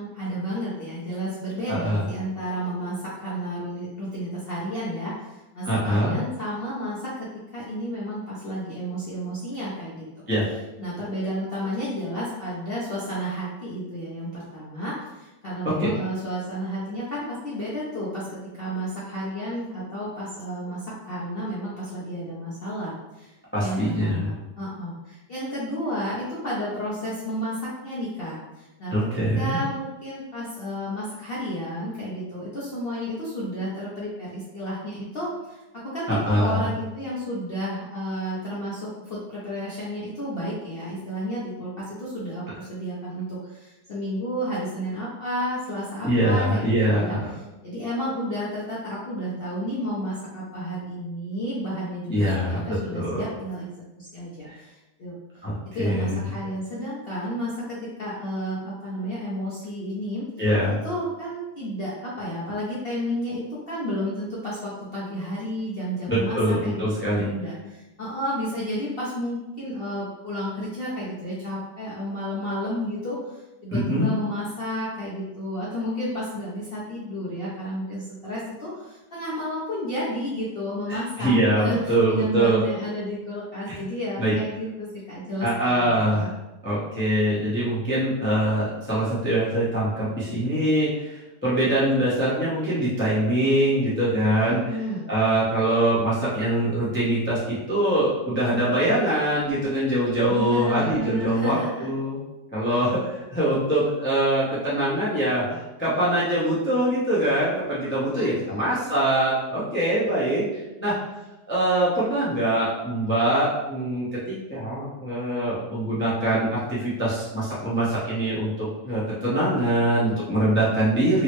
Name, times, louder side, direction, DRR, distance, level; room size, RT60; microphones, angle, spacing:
voice 1, 0.0-10.1 10.8-23.3 23.6-28.9 29.4-47.1 47.6-53.7 54.0-54.7 55.0-55.1 55.7-60.2 60.8-86.3 94.4-95.1 100.3-101.9 108.1-108.9, equal, 65° left, -8 dB, 0.6 m, -32 dB
voice 2, 1.7-2.0 5.6-6.2 10.3-10.5 15.8-15.9 23.5-24.3 28.9-29.6 36.1-36.6 46.0-47.3 52.1-52.6 52.9-53.2 54.5-54.6 55.4-56.2 60.4-60.8 66.1-67.3 73.7-74.1 80.9-82.6 84.2-84.3 85.4-86.3 86.6-91.1 91.4-94.6 95.1-102.2 102.5-110.5 110.8-110.9 111.5-121.2, right 1 dB, 20° left, -9 dB, 0.3 m, -23 dB
3.6 x 2.1 x 3.0 m, 1.0 s
omnidirectional pair, 1.8 m